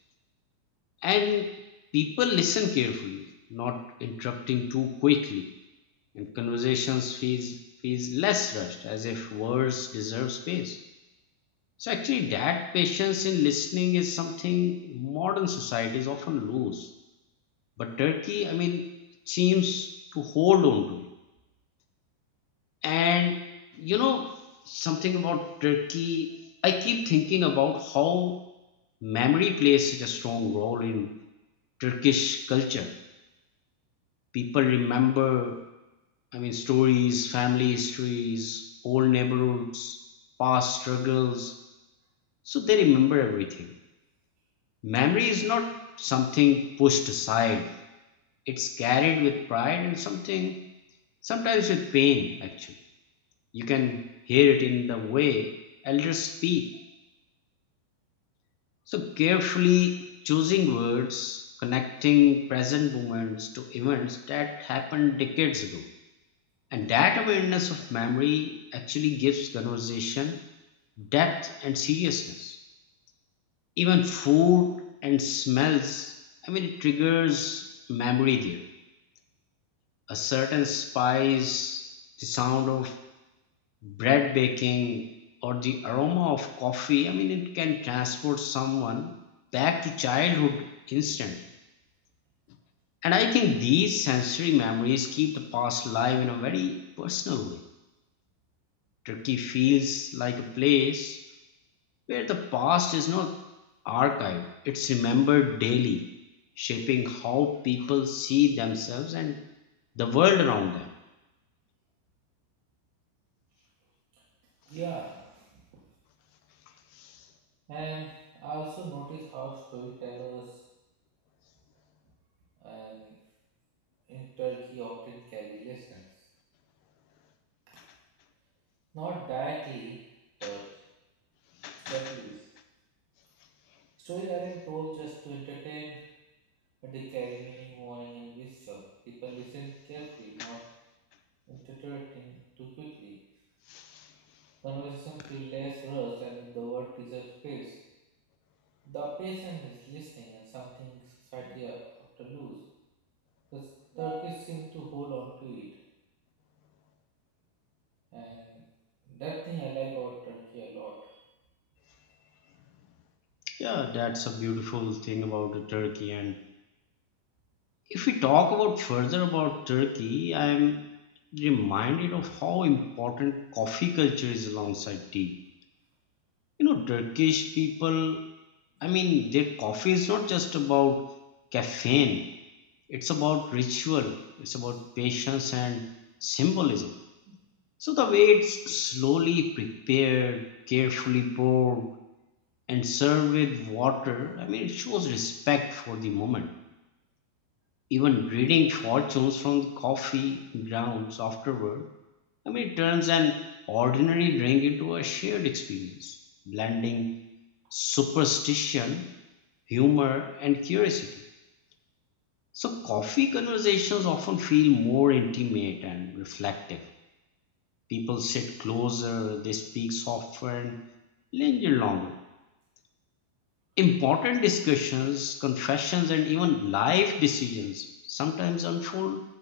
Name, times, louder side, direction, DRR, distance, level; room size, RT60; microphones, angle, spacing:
voice 1, 1.0-1.5 1.9-5.5 6.2-7.6 7.8-10.8 11.8-16.9 17.8-18.9 19.3-21.1 22.8-23.4 23.8-24.3 24.7-26.3 26.6-28.4 29.0-31.1 31.8-32.9 34.3-35.6 36.3-40.0 40.4-41.6 42.5-43.7 44.8-47.7 48.5-50.6 51.2-52.7 53.5-54.0 54.3-55.5 55.9-56.7 58.9-60.0 60.3-65.8 66.7-70.4 71.0-72.6 73.8-74.8 75.0-76.2 76.4-78.6 80.1-81.9 82.2-83.0 83.8-85.1 85.4-89.1 89.5-91.4 93.0-97.6 99.1-101.2 102.1-103.4 103.9-106.0 106.6-109.4 110.0-110.9 131.6-132.0 143.7-143.9 163.5-166.4 167.9-170.8 171.3-175.3 176.6-178.2 178.8-181.1 181.5-182.3 182.9-185.9 186.2-187.0 187.8-191.9 192.7-196.5 197.9-201.9 202.5-203.4 203.7-206.2 206.5-207.1 207.7-209.1 209.7-211.1 212.6-216.8 217.9-220.8 221.3-222.1 223.8-229.2, left 10 dB, 90° left, 8 dB, 3.5 m, -26 dB
voice 2, 114.7-115.6 117.7-118.1 118.4-120.6 122.6-123.2 124.1-126.0 128.9-130.0 130.4-130.7 131.9-132.5 134.0-136.0 136.8-140.6 141.5-143.2 144.6-147.8 148.9-151.8 152.2-152.6 153.5-155.7 158.1-158.6 159.1-161.2 164.1-164.2 173.8-173.9 179.0-179.1 187.3-187.4, right 5 dB, 85° right, -5 dB, 4.3 m, -39 dB
12.5 x 4.2 x 6.8 m, 1.0 s
omnidirectional pair, 6.0 m